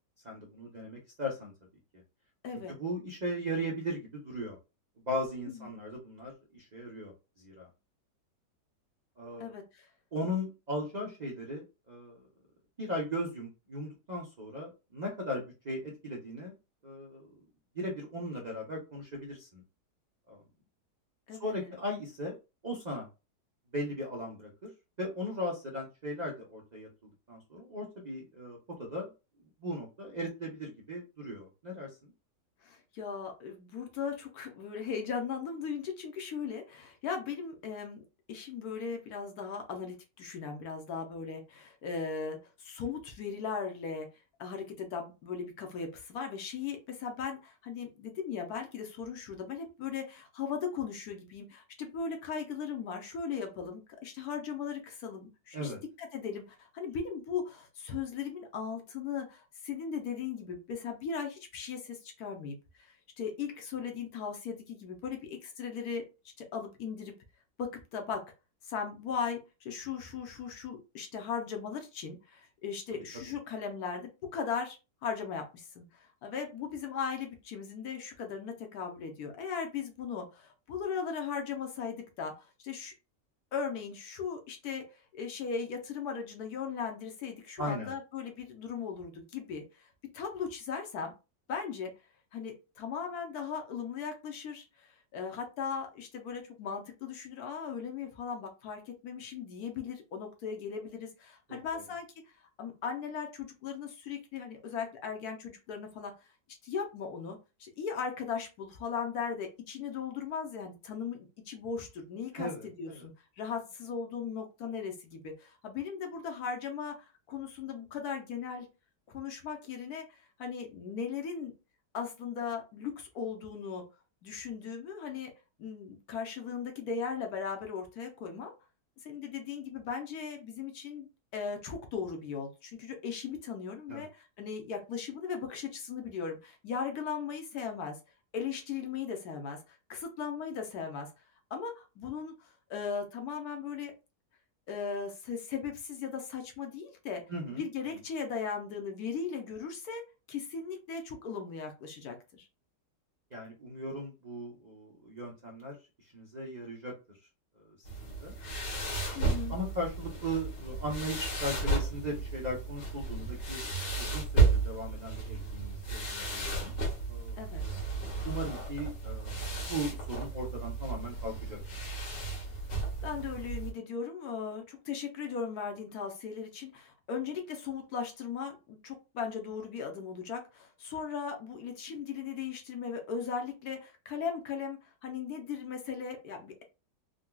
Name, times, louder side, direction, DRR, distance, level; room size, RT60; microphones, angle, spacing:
voice 1, 0.2-1.5 2.7-4.6 5.1-7.7 9.2-9.5 10.1-12.3 12.8-16.5 16.8-17.4 17.7-19.6 20.3-20.4 21.4-22.4 22.6-23.1 23.7-24.7 25.0-29.1 29.6-31.9 55.5-55.8 87.6-87.9 101.7-101.8 112.3-113.1 133.9-134.1 147.3-147.6 153.3-156.9 157.8-158.3 158.7-158.9 159.5-163.6 164.0-166.7 167.1-167.8 168.2-171.6, equal, 65° right, -2 dB, 0.4 m, -38 dB
voice 2, 2.4-2.8 5.5-5.7 9.4-9.9 21.3-21.8 32.6-44.1 44.4-55.7 56.0-66.0 66.4-67.1 67.6-68.2 68.7-82.9 83.5-89.9 90.1-91.1 91.5-91.9 92.3-102.1 102.6-106.1 106.6-113.1 113.4-118.7 119.1-121.5 121.9-123.8 124.2-125.3 125.6-128.5 129.0-138.0 138.3-141.1 141.5-143.9 144.7-147.2 147.5-150.0 150.3-152.5 159.1-159.6 167.4-167.6 172.7-172.8 173.0-186.6, left 6 dB, 65° left, 3 dB, 1.1 m, -38 dB
sound 1, 157.8-173.7, right 3 dB, 85° left, 1.8 m, -33 dB
3.7 x 2.3 x 2.2 m, 0.29 s
omnidirectional pair, 1.9 m